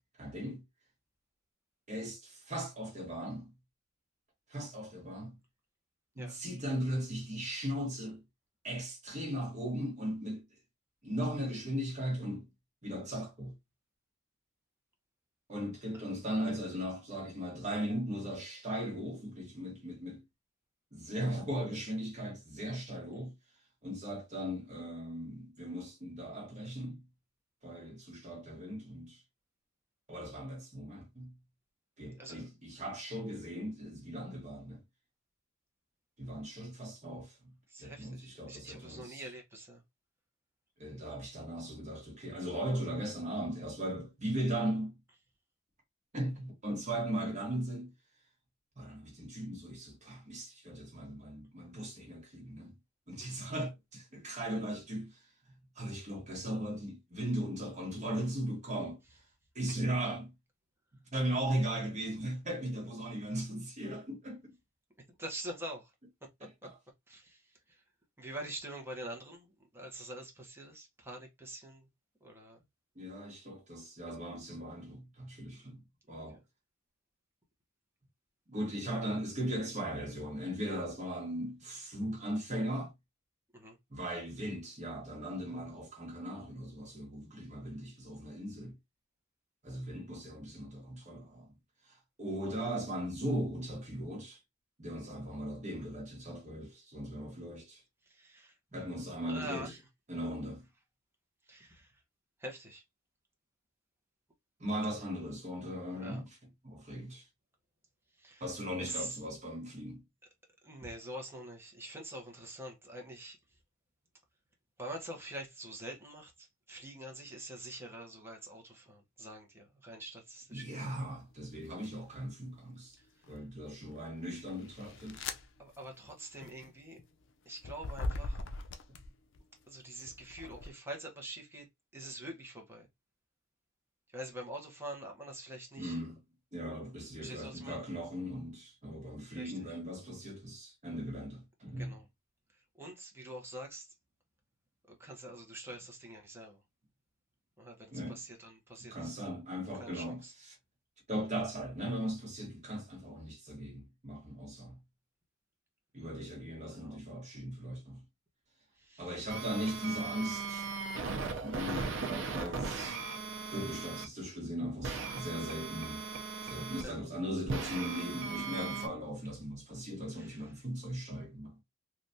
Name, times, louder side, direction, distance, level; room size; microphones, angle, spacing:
voice 1, 0.2-0.6 1.9-3.5 4.5-5.3 6.2-8.2 8.6-10.5 11.0-12.5 12.8-13.5 15.5-20.2 20.9-23.3 23.8-27.0 27.6-29.2 30.1-31.3 32.0-34.8 36.2-37.4 37.8-39.3 40.8-44.9 46.1-47.9 48.8-52.7 53.1-55.2 55.8-59.0 59.5-60.3 61.1-64.5 66.4-66.8 73.0-75.8 76.1-76.4 78.5-82.9 83.9-88.7 89.6-91.5 92.2-94.4 94.8-97.8 98.7-99.7 100.1-100.6 104.6-106.4 106.6-107.2 108.4-110.0 120.5-123.0 123.3-125.3 135.8-136.2 136.5-141.9 147.9-148.2 148.9-150.6 151.1-154.8 155.9-158.0 159.0-160.7 161.4-163.0 163.5-166.0 166.4-171.6, equal, 35° right, 1.2 m, -38 dB
voice 2, 32.2-32.5 37.7-39.8 53.2-53.4 65.2-65.9 66.2-66.3 66.6-66.7 67.1-67.4 68.2-69.5 69.7-71.9 72.2-72.6 76.1-76.2 83.5-83.8 98.1-98.5 99.3-99.8 101.5-101.9 102.4-102.8 105.9-106.2 108.2-108.4 108.8-109.2 110.6-113.4 114.8-120.9 123.0-123.1 125.6-127.0 127.5-128.4 129.7-131.6 131.9-132.9 134.1-136.0 137.2-137.8 139.3-139.8 141.8-142.1 142.8-143.9 144.9-146.6 147.6-149.2 149.8-150.3 156.7-157.0 158.8-159.1 166.8-167.0 170.1-170.5, right 1 dB, 10° right, 0.8 m, -45 dB
sound 1, 120.7-120.9 121.6-122.3 123.0-129.4 130.0-130.7, left 2 dB, 60° left, 0.5 m, -42 dB
sound 2, 159.3-164.0 164.8-166.8 167.5-168.9, right 4 dB, 60° right, 0.6 m, -38 dB
3.4 x 2.4 x 2.7 m
head